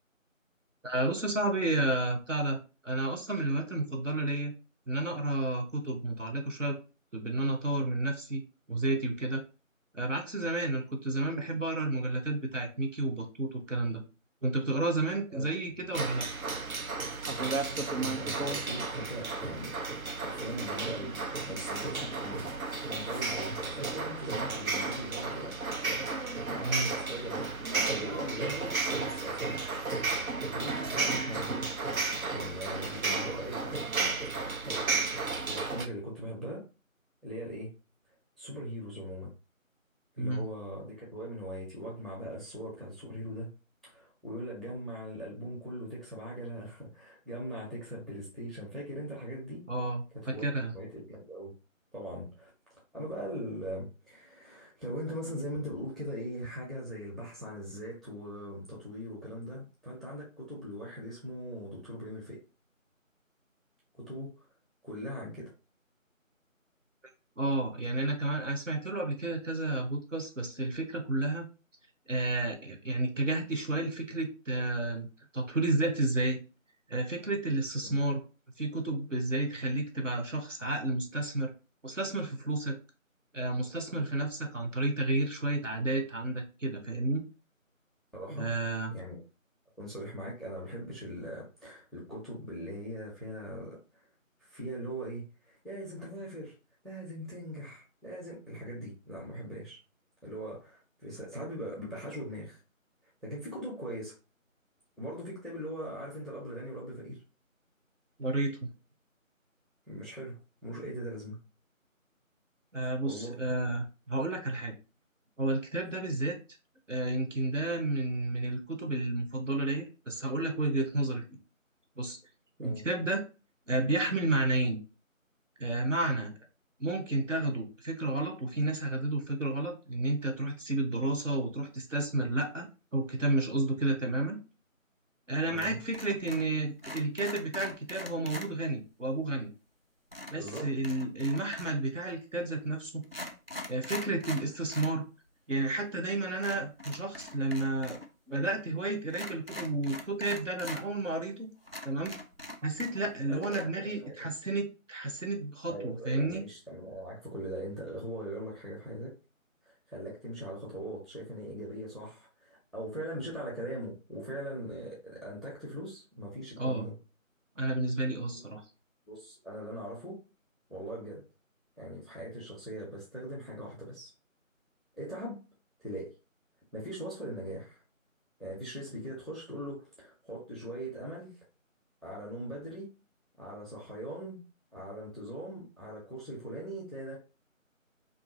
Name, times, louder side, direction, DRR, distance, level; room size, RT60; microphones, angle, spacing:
voice 1, 0.8-2.6 2.8-4.5 4.9-6.8 7.1-8.4 8.7-9.4 9.9-14.0 14.4-16.5 26.6-26.9 40.2-40.5 49.7-50.7 67.4-71.5 72.1-75.1 75.3-76.4 76.9-78.2 78.6-81.5 81.8-82.8 83.3-87.2 88.3-88.9 108.2-108.7 112.7-114.8 115.4-116.4 116.9-121.2 122.0-122.2 122.6-123.2 123.7-124.8 125.6-126.4 126.8-134.4 135.3-139.5 140.3-143.0 143.7-145.0 145.5-148.0 148.3-151.5 151.8-152.1 152.6-156.4 166.6-166.9 167.6-168.6, right 2 dB, 65° right, 4 dB, 1.0 m, -31 dB
sound 1, 15.9-35.9, right 3 dB, 90° right, 0.7 m, -33 dB
voice 2, 17.3-21.1 21.5-25.6 26.5-29.6 30.2-31.7 32.3-33.8 34.6-36.6 37.2-37.7 38.4-39.3 40.2-43.5 43.8-49.6 50.1-50.5 50.7-51.5 51.9-52.5 52.9-62.4 64.0-64.3 64.8-65.5 77.8-78.0 88.1-88.5 88.9-89.2 89.8-94.1 94.4-96.5 96.8-99.8 100.2-102.6 103.2-104.1 105.0-107.2 109.9-111.4 113.0-113.4 122.6-122.9 135.5-135.8 140.4-140.7 153.3-154.1 155.7-159.1 159.6-167.0 169.1-170.2 170.7-171.2 171.8-174.1 174.9-175.4 175.8-176.1 176.7-177.8 178.4-181.3 182.0-182.9 183.4-184.4 184.7-187.2, equal, ahead, -5 dB, 0.7 m, -40 dB
sound 2, 135.6-136.5 136.8-138.5 140.1-141.9 142.6-142.7 143.0-145.0 145.3-145.4 146.4-148.1 148.3-148.4 149.1-150.8 151.3-151.4 151.7-153.1 153.4-153.6, left 1 dB, 45° right, 0.4 m, -43 dB
2.7 x 2.6 x 3.8 m, 0.32 s
figure-of-eight pair, 175°, 41 cm